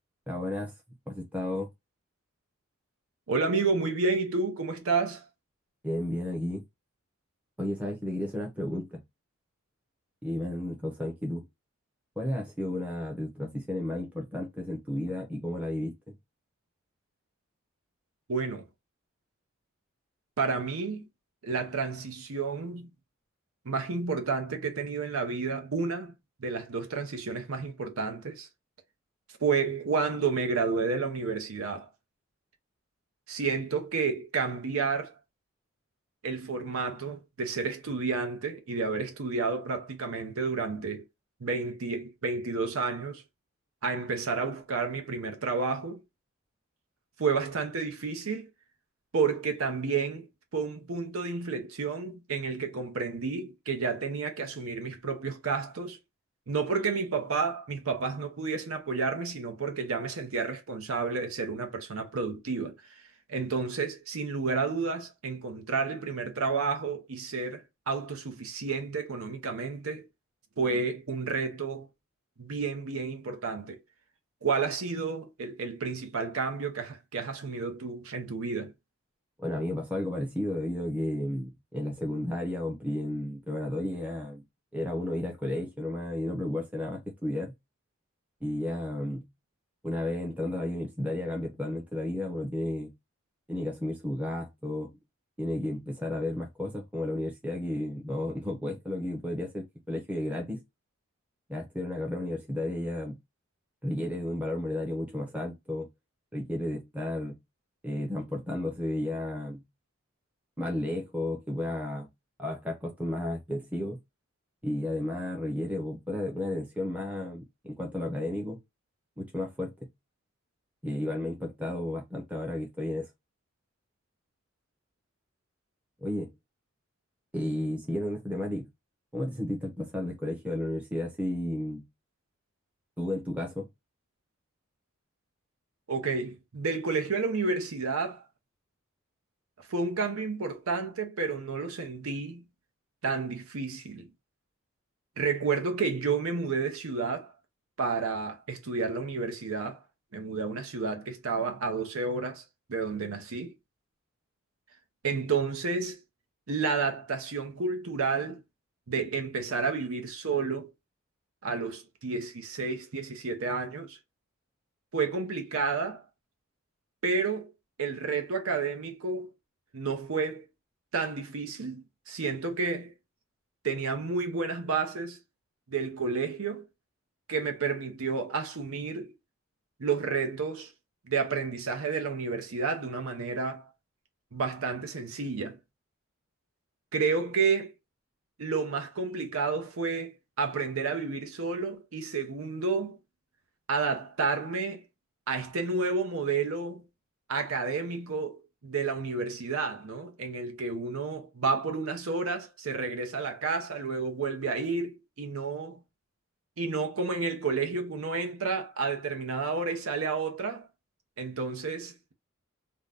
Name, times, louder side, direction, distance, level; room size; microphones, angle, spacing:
voice 1, 0.3-0.7 1.1-1.7 5.8-6.6 7.6-9.0 10.2-11.5 12.2-16.1 79.4-84.4 84.7-87.5 88.4-89.3 89.8-92.9 93.5-95.0 95.4-100.6 101.5-103.2 103.8-105.9 106.3-107.4 107.8-109.6 110.6-112.1 112.4-114.0 114.6-118.6 119.2-119.7 120.8-123.1 126.0-126.3 127.3-128.7 129.1-131.9 133.0-133.7, left 1 dB, 5° right, 0.5 m, -33 dB
voice 2, 3.3-5.2 18.3-18.7 20.4-21.1 21.4-22.9 23.6-28.5 29.4-31.9 33.3-35.1 36.2-41.0 41.4-43.2 43.8-46.0 47.2-48.5 49.1-50.3 50.5-56.0 56.5-62.8 63.3-70.1 70.6-71.9 72.4-73.8 74.4-78.7 135.9-138.2 139.7-142.5 143.0-144.1 145.2-147.3 147.8-149.8 150.1-152.4 152.7-153.5 155.0-156.0 156.5-158.4 158.9-160.7 161.4-164.0 164.9-166.0 167.0-167.5 167.8-169.3 169.7-170.5 170.9-172.9 173.6-175.2 175.7-176.7 177.3-179.1 179.8-180.7 181.1-183.7 184.3-185.6 186.9-187.7 188.4-193.0 193.7-194.8 195.3-196.9 197.3-205.8 206.6-210.7 211.2-212.1, right 4 dB, 90° right, 0.7 m, -30 dB
2.6 x 2.2 x 3.4 m
head